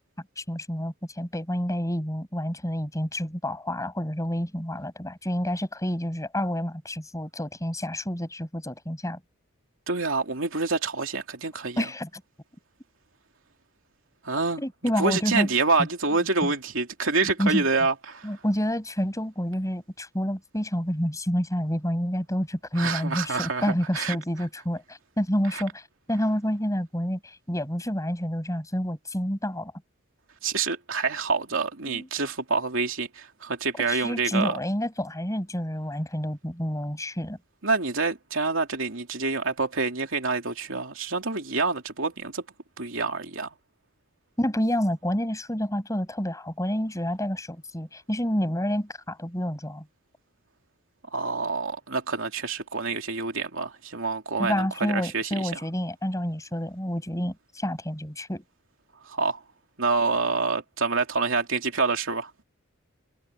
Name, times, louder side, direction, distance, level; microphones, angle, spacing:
voice 1, 0.4-9.2 11.8-12.1 14.6-15.5 16.4-16.5 17.2-17.6 18.2-29.7 31.9-32.1 33.9-37.4 44.4-49.9 54.4-58.4, equal, 15° left, 7.1 m, -29 dB
voice 2, 9.9-11.9 14.2-14.6 15.0-18.3 22.7-24.2 25.5-25.6 30.4-34.6 37.6-42.4 42.8-43.5 51.1-55.6 59.0-59.4 59.8-62.3, right 4 dB, 65° right, 3.1 m, -27 dB
head